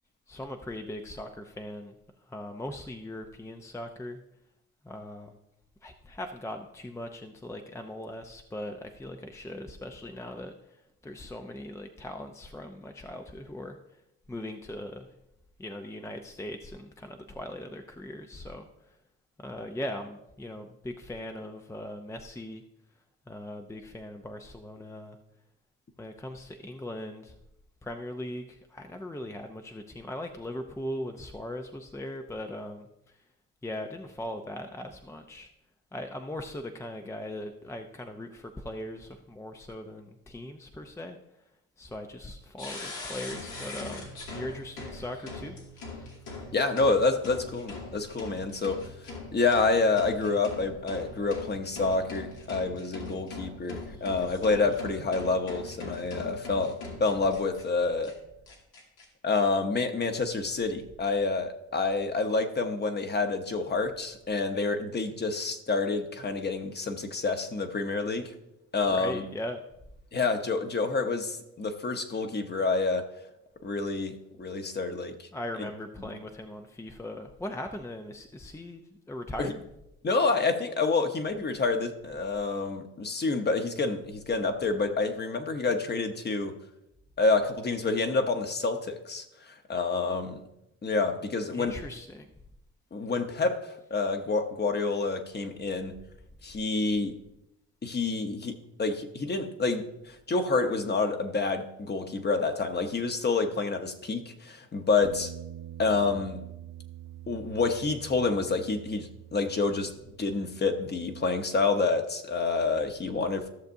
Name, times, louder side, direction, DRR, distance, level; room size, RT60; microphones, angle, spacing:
voice 1, 0.3-1.9 2.3-4.2 4.8-5.4 5.8-10.5 11.0-13.8 14.3-15.1 15.6-18.7 19.4-22.6 23.3-25.2 26.0-27.3 27.8-32.9 33.6-35.5 35.9-41.2 41.8-46.1 68.9-69.6 75.3-79.6 91.5-92.3, left 1 dB, 10° left, 5 dB, 0.5 m, -39 dB
sound 1, 42.6-57.6 58.0-58.1 58.5-59.0, left 3 dB, 85° left, 2.2 m, -41 dB
voice 2, 46.5-48.9 49.3-58.1 59.2-68.3 68.7-69.2 70.1-73.1 73.6-75.2 75.6-75.7 76.0-76.1 79.4-79.5 80.0-86.6 87.2-90.4 90.8-91.8 92.9-95.9 96.4-97.1 97.8-105.3 105.8-106.4 107.3-109.9 110.2-113.5, left 3 dB, 35° left, 6 dB, 1.0 m, -28 dB
Bass guitar, 105.0-111.3, right 11 dB, 60° right, 0.9 m, -45 dB
14.5 x 6.5 x 2.7 m, 0.85 s
cardioid pair, 90°, 30 cm